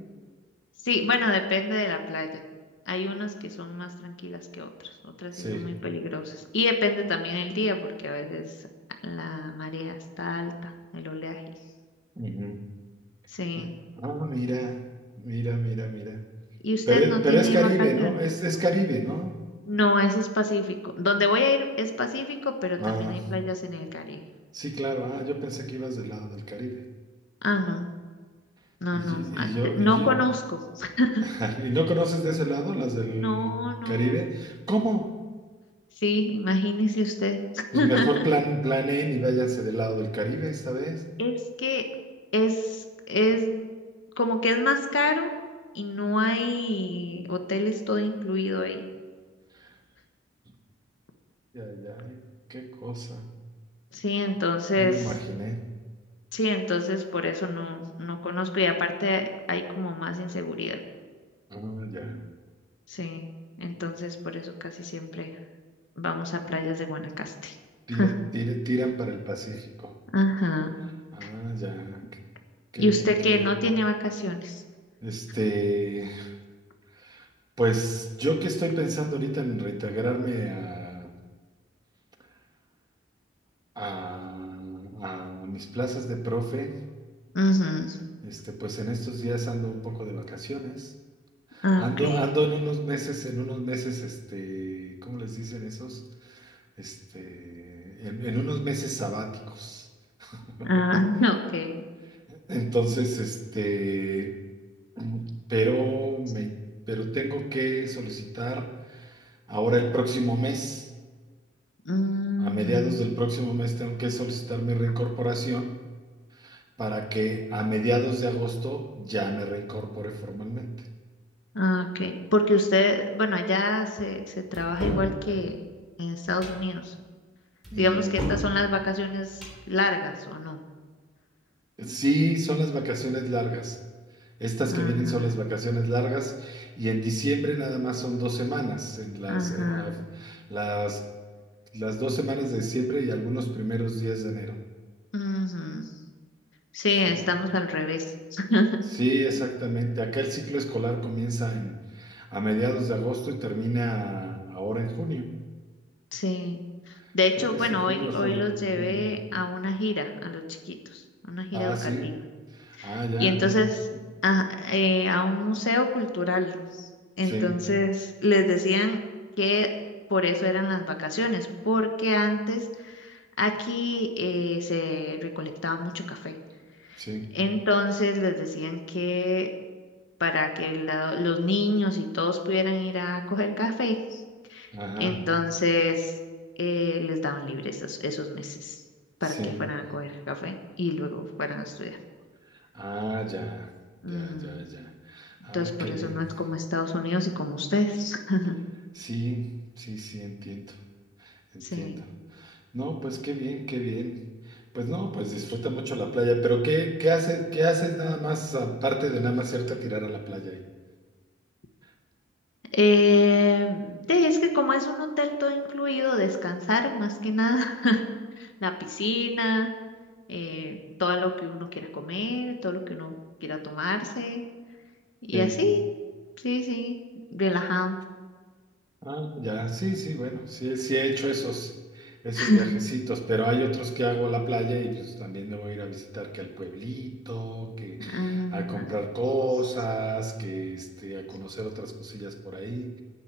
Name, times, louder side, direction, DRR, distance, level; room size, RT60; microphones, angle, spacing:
voice 1, 0.8-2.3 2.9-4.7 5.0-8.5 9.0-11.4 13.3-13.7 16.6-18.2 19.7-24.2 27.4-27.9 28.8-29.5 29.8-31.3 33.2-34.2 36.0-38.2 41.2-41.8 42.3-43.7 44.2-45.3 45.7-48.9 53.9-55.1 56.3-60.8 62.9-63.3 63.6-65.3 66.0-67.6 67.9-68.2 70.1-70.7 71.2-71.3 72.8-74.6 87.3-88.0 91.6-92.3 100.6-101.8 111.8-113.0 121.5-125.7 126.0-126.9 127.8-129.4 129.7-130.6 134.7-135.3 139.3-140.0 145.1-145.9 146.7-148.0 148.3-148.7 156.1-156.6 156.9-161.0 161.3-162.2 162.8-163.9 164.2-166.9 167.2-169.0 169.4-169.7 170.1-176.3 176.9-177.0 177.3-179.5 180.2-184.2 184.5-184.7 185.0-186.1 186.6-188.8 189.2-192.0 194.0-194.6 195.5-198.6 201.6-202.0 212.7-218.0 218.4-219.7 220.3-223.1 223.4-224.4 225.2-225.8 226.4-227.0 227.3-228.0 232.4-232.7 238.1-239.0, left 2 dB, 85° left, 7 dB, 1.3 m, -26 dB
voice 2, 5.3-5.7 12.2-12.6 13.6-13.7 14.0-14.9 15.2-16.2 16.9-19.4 22.8-23.2 24.5-26.8 28.9-30.1 31.2-33.5 33.8-35.1 37.7-41.0 49.6-49.7 51.5-52.2 52.5-53.3 54.8-55.7 61.5-62.3 67.9-69.9 71.1-72.0 72.7-73.5 75.0-76.3 77.0-77.2 77.6-81.1 83.8-86.7 88.2-90.9 91.5-96.0 96.3-99.9 100.2-100.7 102.3-104.3 105.0-106.6 106.9-109.1 109.5-110.9 112.4-115.7 116.4-120.7 127.7-128.2 131.8-133.8 134.4-141.0 141.7-144.5 147.1-147.2 149.0-155.3 157.4-158.4 158.8-159.1 161.5-162.1 162.6-163.6 167.2-167.5 177.0-177.3 184.7-185.2 189.2-189.5 192.7-193.7 194.0-196.2 199.0-199.5 199.8-200.7 201.2-202.0 202.3-210.6 225.3-225.5 229.0-243.0, right 1 dB, 20° right, 4 dB, 1.3 m, -29 dB
sound 1, 124.5-125.1 126.3-126.6 127.6-128.5 129.2-129.6, equal, ahead, 3.6 m, -32 dB
10.5 x 9.2 x 8.5 m, 1.4 s
head